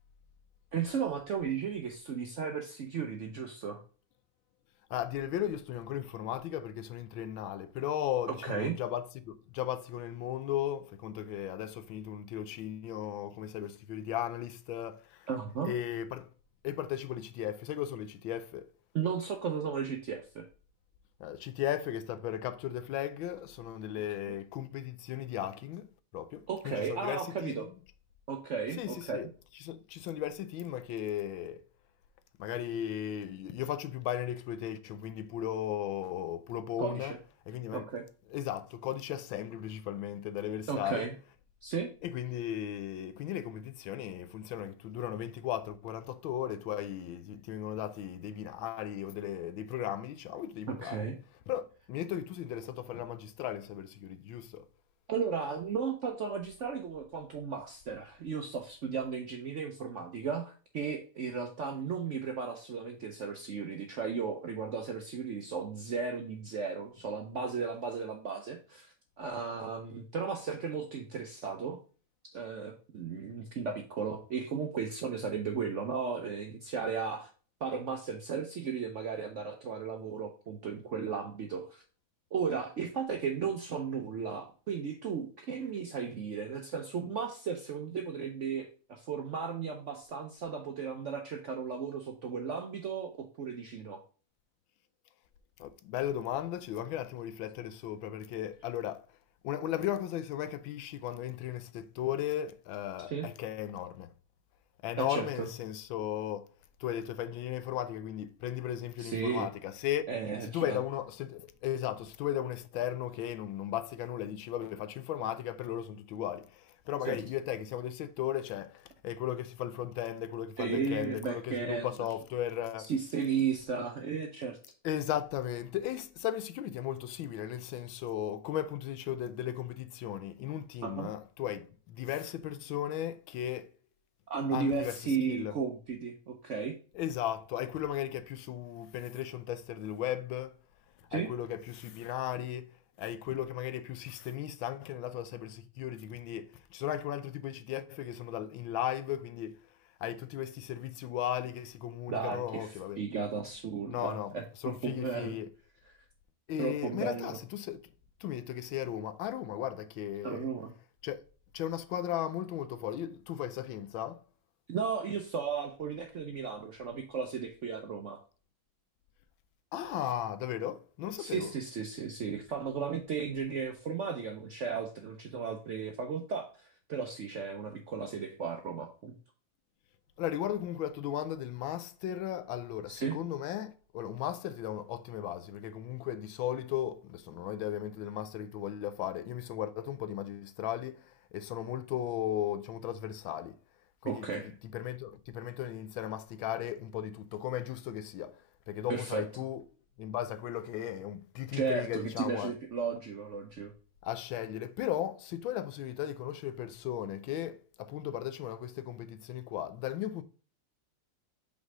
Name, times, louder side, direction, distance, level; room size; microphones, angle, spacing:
voice 1, 0.7-3.8 8.3-8.7 15.3-15.7 18.9-20.4 26.5-27.7 28.3-29.2 36.8-37.2 37.7-38.0 40.7-41.1 41.6-41.9 50.7-51.2 55.1-71.8 72.3-77.3 77.6-81.8 82.3-94.0 103.1-103.3 105.0-105.5 109.0-109.5 110.1-110.8 117.0-117.2 120.6-121.9 122.9-124.6 130.8-131.1 134.3-136.8 141.1-141.3 152.1-155.4 155.9-156.0 156.6-157.4 160.2-160.7 164.7-168.2 171.2-179.2 182.9-183.2 194.0-194.5 198.9-199.2 201.5-203.7, right 6 dB, 75° right, 0.6 m, -35 dB
voice 2, 4.9-15.3 15.6-16.3 16.6-18.7 21.2-25.9 26.1-27.7 28.8-29.3 29.6-31.6 32.4-37.1 37.5-37.8 38.3-41.1 42.0-51.1 51.5-54.6 95.6-99.1 99.4-104.1 104.8-106.5 106.8-110.1 110.4-122.9 124.8-133.7 134.5-135.5 136.9-140.5 141.1-142.7 143.0-149.5 150.0-153.0 153.9-154.3 154.6-155.5 156.5-157.8 158.2-160.5 161.0-161.2 161.5-164.2 169.7-171.5 180.2-193.6 194.0-198.4 198.7-199.6 200.0-202.5 204.0-210.2, left 11 dB, 90° left, 1.4 m, -36 dB
5.3 x 3.9 x 4.8 m
omnidirectional pair, 2.1 m